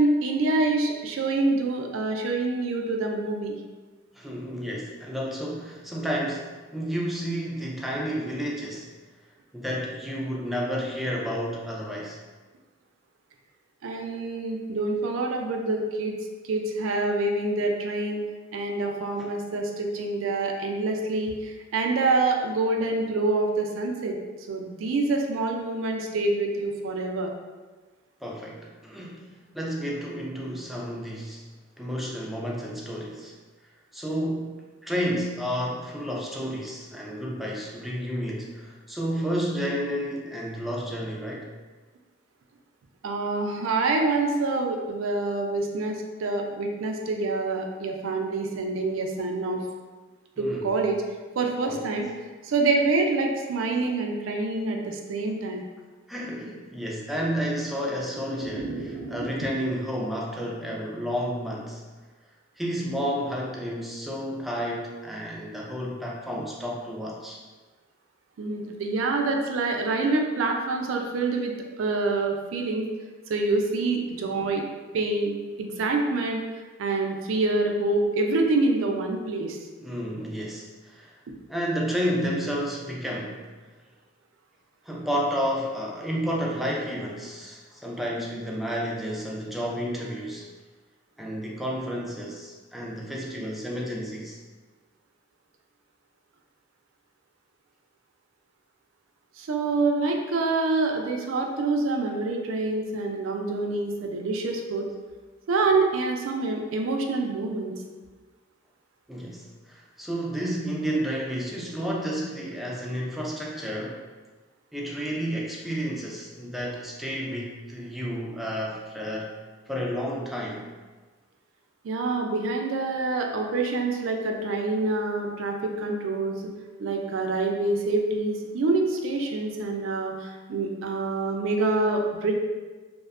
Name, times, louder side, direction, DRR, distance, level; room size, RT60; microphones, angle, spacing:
voice 1, 0.0-3.6 13.8-16.1 16.4-18.2 18.5-24.2 24.5-27.3 43.0-49.6 50.4-51.0 51.4-52.1 52.4-55.6 58.3-59.3 68.4-71.5 71.8-72.8 73.3-74.6 74.9-76.4 76.8-79.6 99.4-104.9 105.5-107.7 121.8-126.4 126.8-132.4, right 3 dB, 85° right, 2 dB, 0.4 m, -26 dB
voice 2, 4.1-8.9 9.5-12.2 19.2-19.3 28.2-31.4 31.8-33.4 33.9-41.5 50.4-50.8 51.6-52.0 56.1-61.8 62.6-67.4 79.8-81.1 81.5-83.5 84.8-90.5 91.2-94.4 109.1-114.0 114.7-119.3 119.7-120.7, equal, ahead, -3 dB, 0.3 m, -31 dB
2.6 x 2.1 x 2.4 m, 1.3 s
head